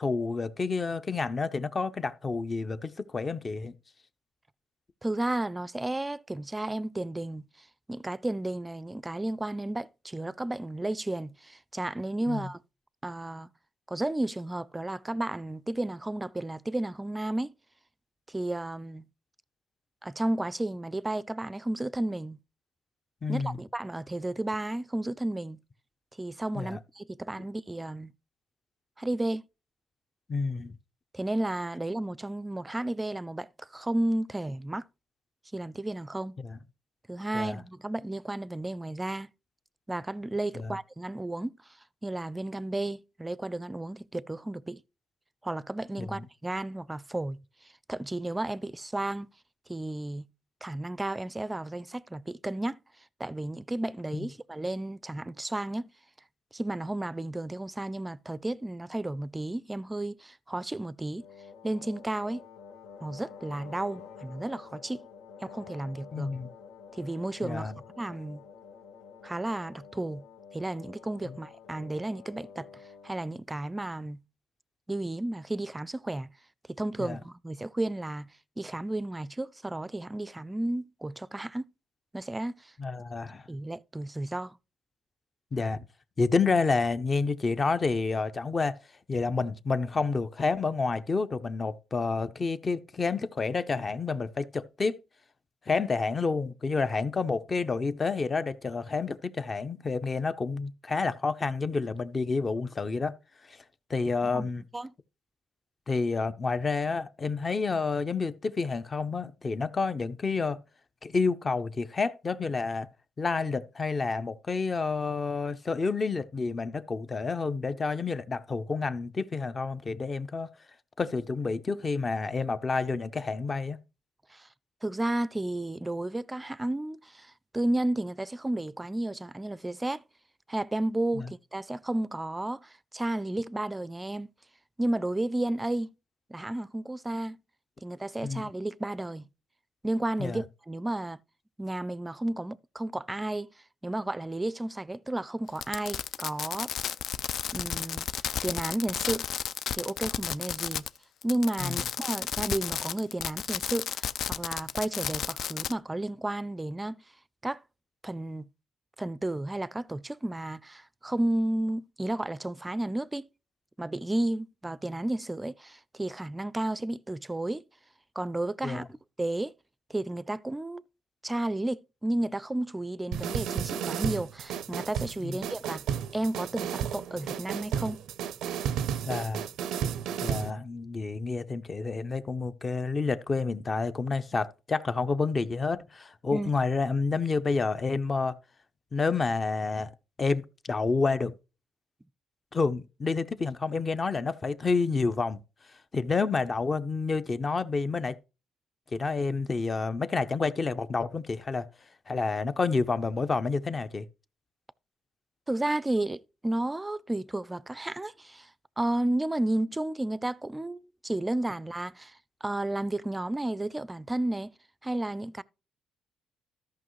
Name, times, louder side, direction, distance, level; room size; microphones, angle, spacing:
voice 1, 0.0-3.7 12.3-12.5 23.2-23.6 26.5-26.8 30.3-30.7 36.4-36.6 37.3-37.6 40.6-40.8 46.1-46.2 54.1-54.3 66.1-66.5 67.4-67.7 71.2-71.4 77.0-77.2 82.8-83.4 85.5-85.8 86.2-88.8 89.1-95.0 95.7-103.1 103.5-103.6 103.9-104.6 105.9-110.6 111.0-112.9 113.2-120.5 121.0-123.8 131.1-131.3 138.2-138.5 140.2-140.4 151.6-151.8 168.6-168.9 175.2-175.4 179.0-179.4 180.2-188.4 188.9-189.9 190.2-191.3 192.5-195.4 195.9-198.1 198.9-201.7 202.1-204.1, left 4 dB, 35° left, 0.7 m, -29 dB
voice 2, 5.0-12.6 13.0-13.5 13.9-17.5 18.3-19.1 20.0-22.4 23.3-25.6 26.2-28.1 29.0-29.5 31.1-34.8 35.5-36.4 37.1-39.3 39.9-41.6 42.0-44.8 45.4-47.4 47.9-49.3 49.7-50.3 50.6-52.8 53.2-55.9 56.5-61.2 61.6-62.5 63.0-65.1 65.4-66.3 66.9-68.4 69.2-70.2 70.5-72.7 73.0-74.2 74.9-76.3 76.7-81.7 82.1-82.7 83.5-84.6 104.3-104.5 104.7-104.9 124.3-124.5 124.8-130.0 130.5-134.3 134.8-135.9 136.3-137.4 137.8-139.3 139.8-141.2 141.6-143.5 143.8-146.7 147.5-148.0 148.4-149.3 149.7-150.8 151.2-157.0 157.4-157.6 158.0-158.5 159.0-163.3 163.8-167.6 168.2-169.5 169.9-170.8 171.2-175.8 176.1-178.0 186.3-186.5 205.5-208.5 208.8-214.5 214.8-215.4, right 1 dB, 15° right, 0.4 m, -32 dB
sound 1, 61.2-73.4, left 6 dB, 85° left, 0.9 m, -49 dB
Fireworks, 145.6-151.0 151.2-155.7, left 9 dB, 65° left, 0.4 m, -32 dB
sound 2, 173.1-180.5, right 8 dB, 85° right, 0.5 m, -32 dB
13.5 x 5.6 x 3.1 m
cardioid pair, 90°, 0 cm